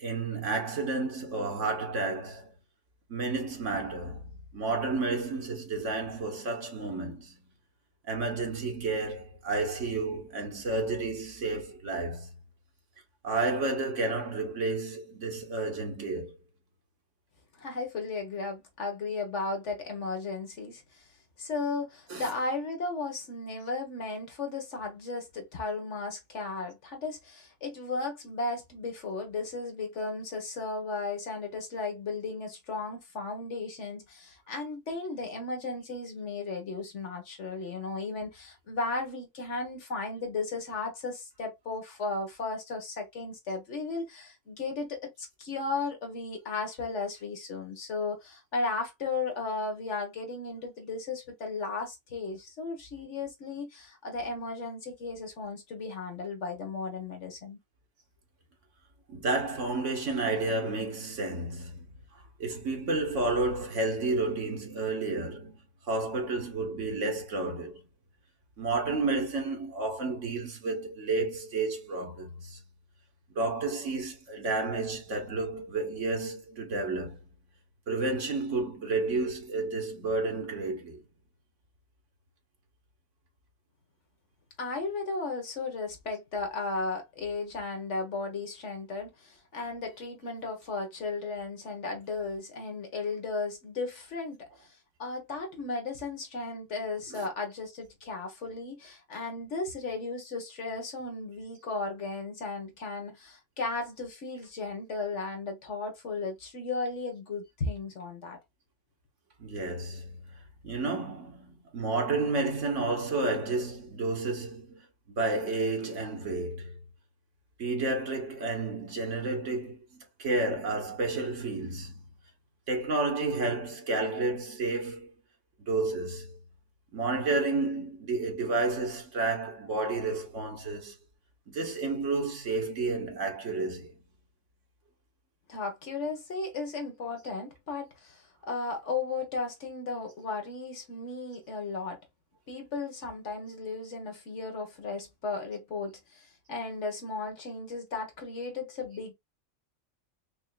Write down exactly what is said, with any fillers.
In accidents or heart attacks, minutes matter. Modern medicine is designed for such moments. Emergency care, I C U, and surgeries save lives. Ayurveda cannot replace this urgent care. I fully agree, ab- agree about that emergencies. So the Ayurveda was never meant for the suggest thermal care. That is, it works best before disease becomes a service, and it is like building a strong foundations, and then the emergencies may reduce naturally. You know, even where we can find the disease as a step of uh, first or second step, we will get it it's cure we as well as we soon. So but after uh, we are getting into the disease with the last stage, so seriously uh, the emergency cases wants to be handled by the modern medicine. That foundation idea makes sense. If people followed healthy routines earlier, hospitals would be less crowded. Modern medicine often deals with late stage problems. Doctors sees damage that look years to develop. Prevention could reduce uh, this burden greatly. Ayurveda also respect the uh, age and uh, body strength, and the treatment of uh, children and adults and elders different. Uh, that medicine strength is uh, adjusted carefully, and this reduces the stress on weak organs and can catch the feel gentle and thoughtful. It's really a good things on that. Yes. You know, modern medicine also adjusts doses by age and weight. Pediatric and genetic care are special fields. Technology helps calculate safe doses. Monitoring de- devices track body responses. This improves safety and accuracy. The accuracy is important, but uh, over testing the worries me a lot. People sometimes lives in a fear of resp- reports and uh, small changes that created a big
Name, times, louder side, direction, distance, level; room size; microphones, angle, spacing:
voice 1, 0.0-2.6 3.1-7.5 8.1-12.3 13.2-16.4 22.1-22.5 59.1-61.9 62.4-65.6 65.9-67.9 68.6-72.6 73.3-77.2 77.9-81.0 97.1-97.3 109.4-110.4 110.6-114.8 115.1-116.7 117.6-122.0 122.7-125.1 125.7-126.4 126.9-130.9 131.5-133.9, right 3 dB, 75° right, 1.7 m, -31 dB
voice 2, 17.6-21.1 21.4-57.6 84.6-108.4 135.5-142.0 142.5-149.1, left 3 dB, 70° left, 1.5 m, -35 dB
5.5 x 2.8 x 2.3 m
omnidirectional pair, 1.3 m